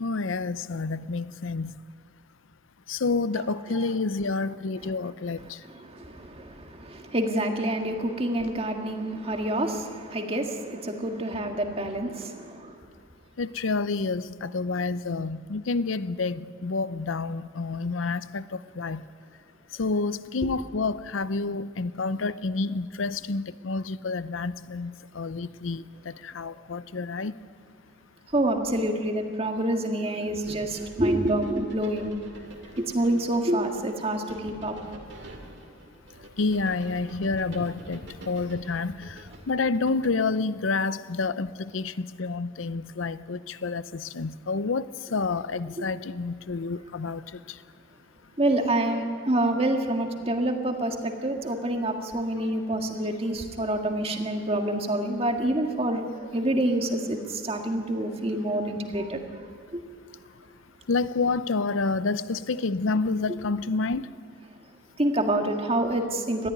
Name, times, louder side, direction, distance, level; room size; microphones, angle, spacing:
voice 1, 0.0-1.7 2.9-5.6 13.4-19.0 19.8-27.3 36.4-39.2 39.5-47.2 60.9-64.1, left 3 dB, 90° left, 0.7 m, -29 dB
voice 2, 5.4-12.8 28.3-32.2 32.8-34.7 45.8-45.9 48.4-59.2 59.7-59.8 65.0-66.5, right 1 dB, 30° right, 1.9 m, -27 dB
sound 1, 30.5-40.4, right 1 dB, 60° right, 2.3 m, -46 dB
20.5 x 14.0 x 9.5 m
head